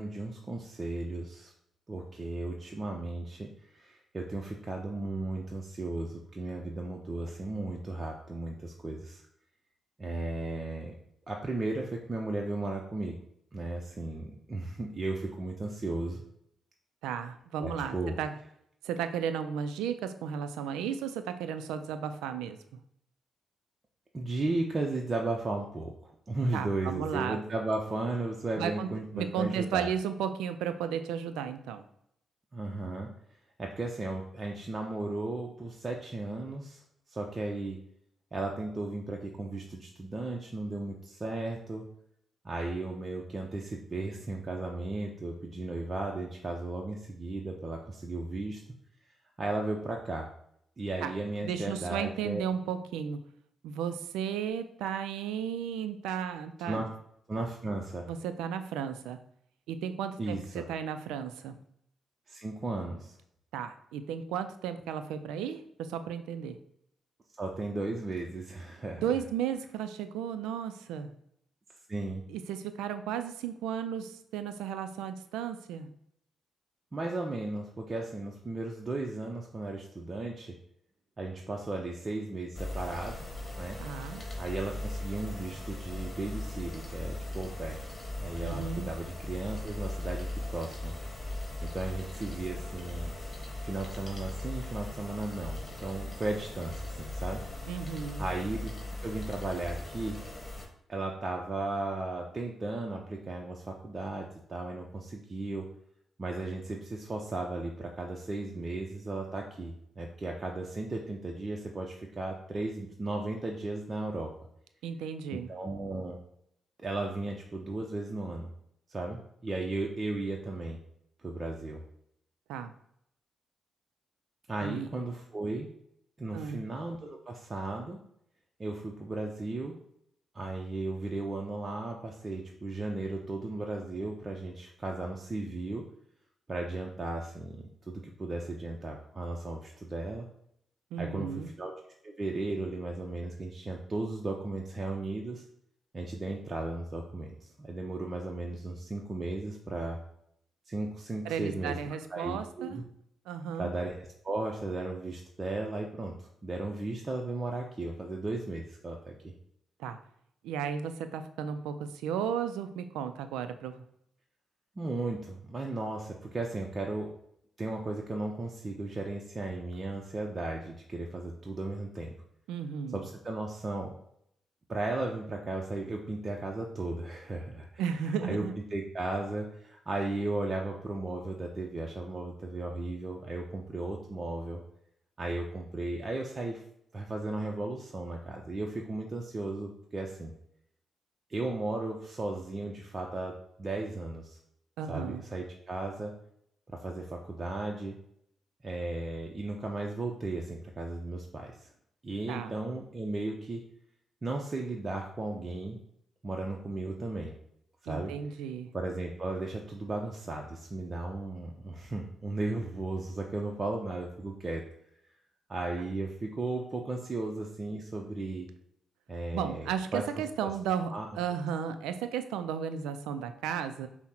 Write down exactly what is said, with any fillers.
De uns conselhos, porque ultimamente eu tenho ficado muito ansioso, porque minha vida mudou assim muito rápido, muitas coisas. É, A primeira foi que minha mulher veio morar comigo, né? Assim, e eu fico muito ansioso. Tá, É, vamos lá. Você tipo, tá, você tá querendo algumas dicas com relação a isso ou você tá querendo só desabafar mesmo? dicas e desabafar um pouco. Os Tá, dois, vamos assim, eu vou lá. desabafando, você vai Vai vendo con- como me vai me ajudar. contextualiza um pouquinho para eu poder te ajudar, então. Aham. É porque assim, eu- a gente namorou por sete anos, só que aí ela tentou vir pra aqui com visto de estudante, não deu muito certo. Aí eu meio que antecipei assim, o casamento, eu pedi noivado, a gente casou logo em seguida pra ela conseguir o visto. Aí ela veio pra cá. E aí a Tá, minha deixa eu só ansiedade entender é. um pouquinho. Você tá em, tá, Tô na, tá, tô na França. você tá na França. E tem quanto tempo que você tá Isso. aí na França? Cinco anos. Tá. E tem quanto tempo que ela foi para aí? Só para eu entender. Só tem dois meses. Dois meses que ela chegou? Nossa. Sim. E vocês ficaram quase cinco anos tendo essa relação à distância? Mais ou menos, porque assim, nos primeiros dois anos, quando eu era estudante, a gente passou ali seis meses separado, né? Tá. Aí ela conseguiu um visto de babysitter, que é tipo au pair. Aí ela Hum. cuidava de crianças numa cidade aqui próxima. Então a gente se via assim, final de semana sim, final de semana não. Então foi a distância, assim, sabe? Uhum. Aí eu vim trabalhar aqui, ela estava tentando aplicar em algumas faculdades e tal, e não conseguiu. Mas a gente sempre se esforçava ali para cada seis meses ela tá aqui, né? Porque a cada cento e oitenta dias você pode ficar três, noventa dias na Europa. Entendi. Então ela vinha tipo duas vezes no ano, sabe? E aí eu, eu ia também pro Brasil. Tá. Aí E. quando foi, no Ah. final do ano passado, eu fui pro Brasil. Aí eu virei o ano lá, passei tipo janeiro todo no Brasil pra gente casar no civil, pra adiantar assim, tudo que pudesse adiantar com relação ao visto dela. Aí quando foi Uhum. final de fevereiro ali mais ou menos, que a gente tinha todos os documentos reunidos, a gente deu entrada nos documentos. Aí demorou mais ou menos uns cinco meses pra, cinco, cinco, Para seis eles meses darem pra sair resposta. tudo, pra Aham. darem resposta, deram o visto dela e pronto. Deram visto, ela veio morar aqui, vai fazer dois meses que ela tá aqui. Tá. E aí você tá ficando um pouco ansioso? Me conta agora pra eu. Muito, mas nossa, porque assim, eu quero. Tem uma coisa que eu não consigo gerenciar em mim, é a ansiedade de querer fazer tudo ao mesmo tempo. Só pra Uhum. você ter noção, pra ela vir pra cá, eu saí, eu pintei a casa toda. Aí eu pintei casa, aí eu olhava pro móvel da T V, achava o móvel da T V horrível, aí eu comprei outro móvel, aí eu comprei. Aí eu saí vai fazendo uma revolução na casa. E eu fico muito ansioso, porque assim. Eu moro sozinho de fato há dez anos, sabe? Aham. Saí de casa para fazer faculdade, eh, e nunca mais voltei assim para casa dos meus pais. E Tá. então eu meio que não sei lidar com alguém morando comigo também, sabe? Entendi. Por exemplo, ela deixa tudo bagunçado, isso me dá um, um nervoso, só que eu não falo nada, eu fico quieto. Aí eu fico um pouco ansioso assim sobre Bom, eh, acho que quais essa são os questão próximos da passos. aham, essa questão da organização da casa,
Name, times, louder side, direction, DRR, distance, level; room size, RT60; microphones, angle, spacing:
voice 1, 0.0-1.5 1.9-9.2 10.0-11.0 11.3-13.1 13.5-16.2 17.6-18.1 24.1-29.9 32.5-33.1 33.6-36.8 37.1-37.8 38.3-41.8 42.4-48.6 49.4-50.3 50.8-52.4 56.6-56.9 57.3-58.1 60.2-60.6 62.3-63.1 67.4-69.1 71.9-72.2 76.9-80.5 81.2-83.2 83.6-83.8 84.3-87.8 88.2-90.9 91.6-93.2 93.6-97.4 98.2-98.7 99.0-100.2 100.9-105.7 106.2-114.3 115.3-116.2 116.8-118.5 118.9-120.8 121.2-121.8 124.5-125.7 126.2-128.0 128.6-129.8 130.3-135.8 136.5-140.3 141.0-141.7 142.0-145.4 145.9-150.0 150.7-151.8 152.1-152.8 153.6-159.3 164.8-167.1 167.6-172.1 172.9-173.9 174.7-177.7 178.2-178.4 178.7-184.6 185.2-186.6 186.9-190.3 191.3-194.4 194.9-196.1 196.7-198.0 198.6-201.7 202.0-203.6 204.2-205.8 206.2-207.3 207.8-208.1 208.7-214.7 215.5-218.5 219.1-220.5 220.9-221.1, right 2 dB, 35° right, 0 dB, 0.6 m, -35 dB
voice 2, 17.0-18.3 18.8-22.6 26.5-27.4 28.6-28.9 29.1-31.8 51.0-51.1 51.4-53.2 53.6-56.8 58.1-59.2 59.7-61.6 63.5-66.6 69.0-71.1 72.3-75.9 83.8-84.2 88.4-88.9 97.7-98.2 114.8-115.5 122.5-122.7 124.6-124.9 126.3-126.6 140.9-141.5 151.2-152.8 153.3-153.7 159.8-160.0 160.4-163.8 172.5-173.1 177.8-178.5 194.8-195.2 202.3-202.5 207.9-208.7 219.3-223.9, right 8 dB, 85° right, 10 dB, 0.3 m, -34 dB
sound 1, 82.5-100.7, left 1 dB, 30° left, 1.3 m, -39 dB
5.7 x 2.1 x 4.2 m, 0.73 s
supercardioid pair, 50°, 0 cm